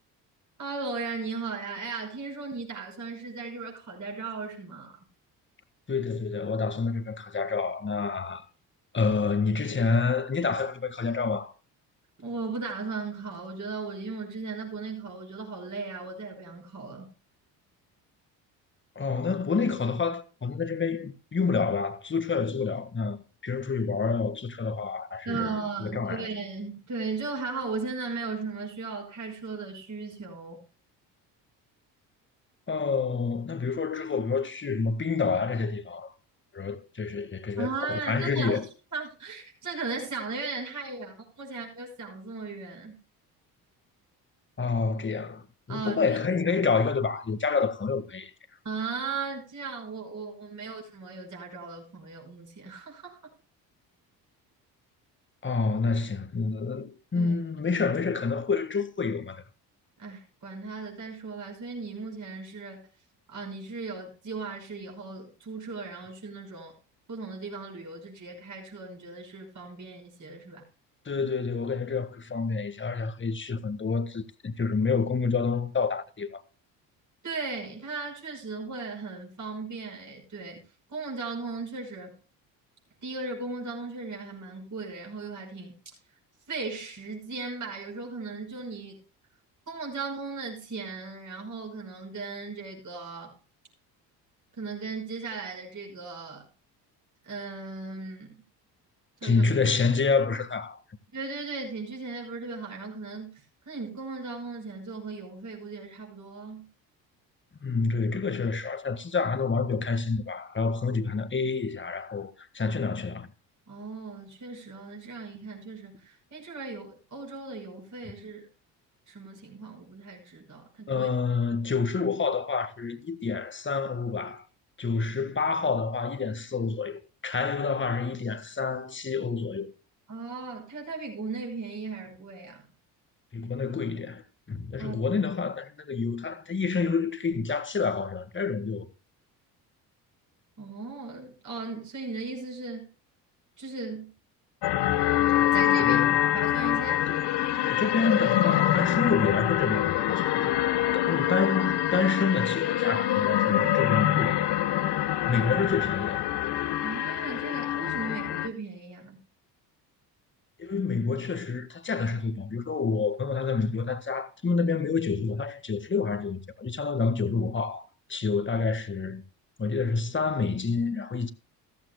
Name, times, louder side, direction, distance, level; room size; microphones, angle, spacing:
voice 1, 0.6-5.0 12.2-17.1 25.2-30.6 37.6-38.6 38.9-43.0 45.7-46.0 48.6-53.3 57.1-57.3 60.0-62.9 63.3-66.7 67.1-70.6 77.2-80.6 80.9-82.2 83.0-86.0 86.5-89.0 89.7-93.4 94.6-96.5 97.2-98.4 99.2-99.5 101.1-106.7 113.7-118.5 119.1-121.1 130.1-132.7 134.8-135.0 140.6-142.9 143.6-144.1 145.5-146.0 146.3-147.1 151.1-151.2 156.8-159.2, right 4 dB, 40° right, 5.6 m, -37 dB
voice 2, 5.9-8.5 8.9-11.5 18.9-23.2 23.4-25.5 25.8-26.3 32.7-36.1 36.5-38.7 44.6-48.3 55.4-59.4 71.0-76.4 99.2-100.8 107.6-113.3 120.9-124.4 124.8-129.7 133.3-134.2 134.5-138.9 145.8-146.2 147.1-147.2 147.6-150.6 150.9-154.6 155.3-156.3 160.6-169.2 169.6-171.3, left 5 dB, 25° left, 1.6 m, -28 dB
sound 1, 144.6-158.5, left 13 dB, 55° left, 1.2 m, -25 dB
15.5 x 14.5 x 2.2 m
hypercardioid pair, 60°, 48 cm